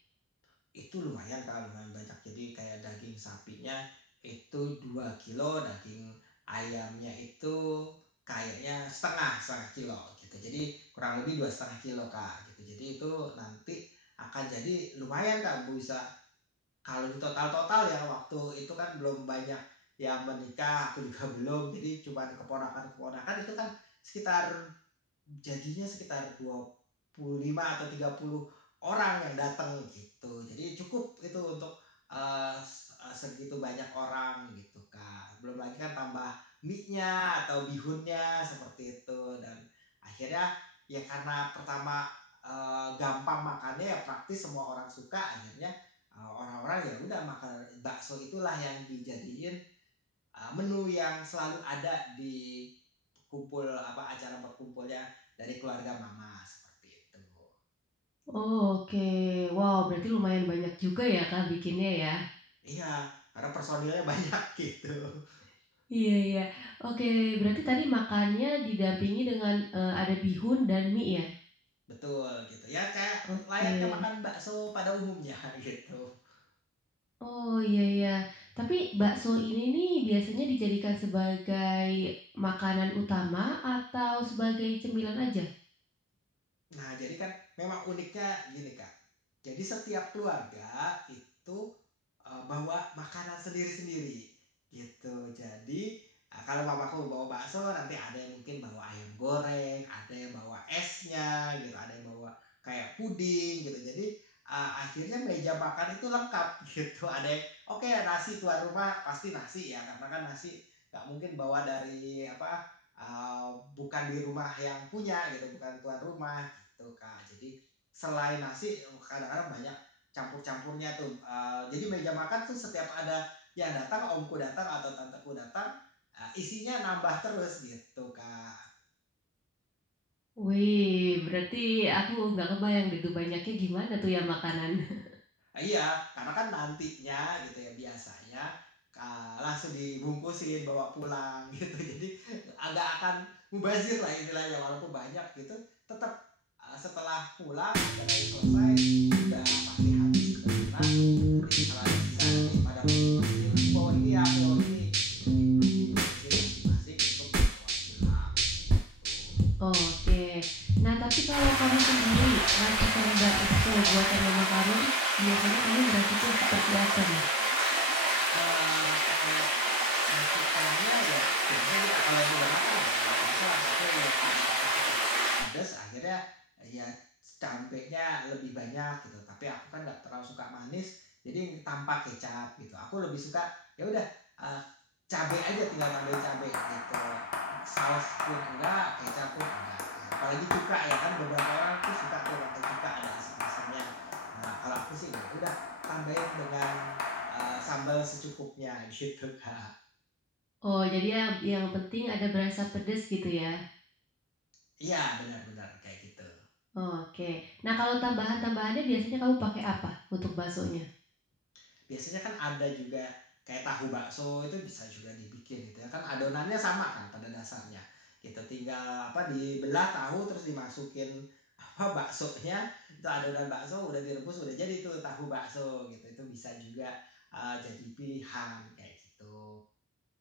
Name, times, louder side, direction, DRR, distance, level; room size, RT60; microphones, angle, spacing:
voice 1, 0.7-3.9 4.2-6.1 6.5-7.9 8.3-13.8 14.2-16.1 16.8-19.6 20.0-23.7 24.1-24.7 25.3-26.7 27.2-31.7 32.1-34.6 34.9-36.3 36.6-39.6 40.0-40.6 40.9-42.2 42.4-45.8 46.1-49.6 50.3-52.7 53.3-55.1 55.4-56.5 57.1-57.5 62.6-65.4 71.9-76.2 86.7-88.9 89.4-91.2 91.5-91.7 92.2-94.2 94.7-96.0 96.3-102.3 102.6-104.1 104.5-110.6 110.9-112.6 113.0-116.5 116.8-117.5 118.0-119.8 120.1-125.8 126.1-128.7 135.5-138.6 138.9-146.2 146.6-151.0 151.3-155.0 155.3-155.5 155.8-158.3 159.0-159.3 168.3-169.6 170.1-175.0 175.4-176.3 176.6-177.0 177.4-180.9 181.2-184.7 185.1-187.3 187.6-193.9 194.3-195.6 195.9-197.0 197.3-199.7 204.8-206.4 211.9-213.2 213.5-217.8 218.2-221.3 221.6-227.0 227.3-228.9 229.2-229.6, left 2 dB, 80° left, -1 dB, 0.8 m, -36 dB
voice 2, 58.3-62.2 65.9-71.3 73.3-74.0 77.2-82.1 82.4-85.5 130.4-134.9 159.6-164.9 165.2-167.2 200.6-203.6 206.7-210.9, left 1 dB, 10° left, -5 dB, 0.8 m, -30 dB
sound 1, 147.7-158.8 159.0-160.1 160.4-164.2, right 2 dB, 50° right, 0.5 m, -27 dB
sound 2, 161.3-175.4, right 1 dB, 30° right, 0.9 m, -28 dB
sound 3, 185.3-198.3, left 4 dB, 45° left, 0.4 m, -36 dB
2.3 x 2.2 x 3.5 m, 0.42 s
head